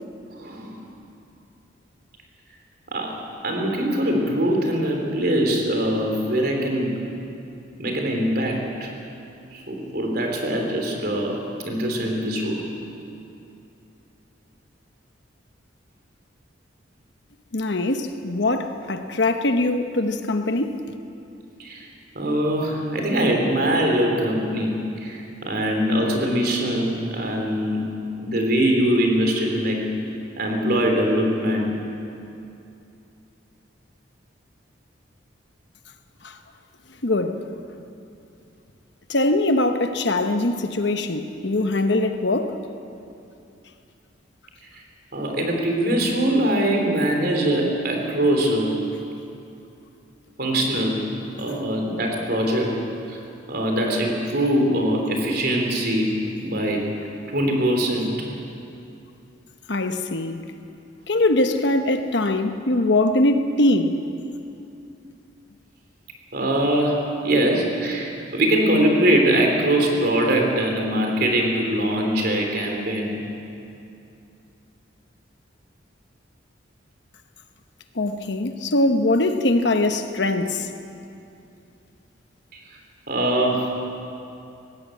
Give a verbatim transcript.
Uh, I'm looking for a growth and a place uh, where I can make an impact. So for that's why I just uh, interested in this role. Nice. What attracted you to this company? Uh, I think I admire your company and also the mission and the way you invested in like employee development. Good. Tell me about a challenging situation you handled at work. Uh, in the previous role, I managed uh, across uh, functional uh, that's project uh, that's improve uh, efficiency by twenty percent. I see. Can you describe a time you worked in a team? Uh, yes, we can collaborate across product and marketing to launch a campaign. Okay, so what do you think are your strengths? Uh,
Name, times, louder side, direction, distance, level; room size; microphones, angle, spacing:
voice 1, 0.3-0.8 2.9-6.9 7.8-8.9 9.5-12.6 21.6-21.9 22.2-24.8 25.0-27.8 28.2-29.8 30.4-31.7 44.7-44.8 45.1-48.8 50.4-51.0 51.4-52.8 53.1-53.2 53.5-56.1 56.4-56.9 57.3-58.1 66.3-73.2 82.5-82.6 83.1-83.8, right 1 dB, 55° right, 3.6 m, -22 dB
voice 2, 17.5-20.8 36.2-36.3 37.0-37.4 39.1-42.6 59.7-60.5 61.1-64.0 78.0-80.7, left 2 dB, 60° left, 1.1 m, -22 dB
19.0 x 16.0 x 8.5 m
head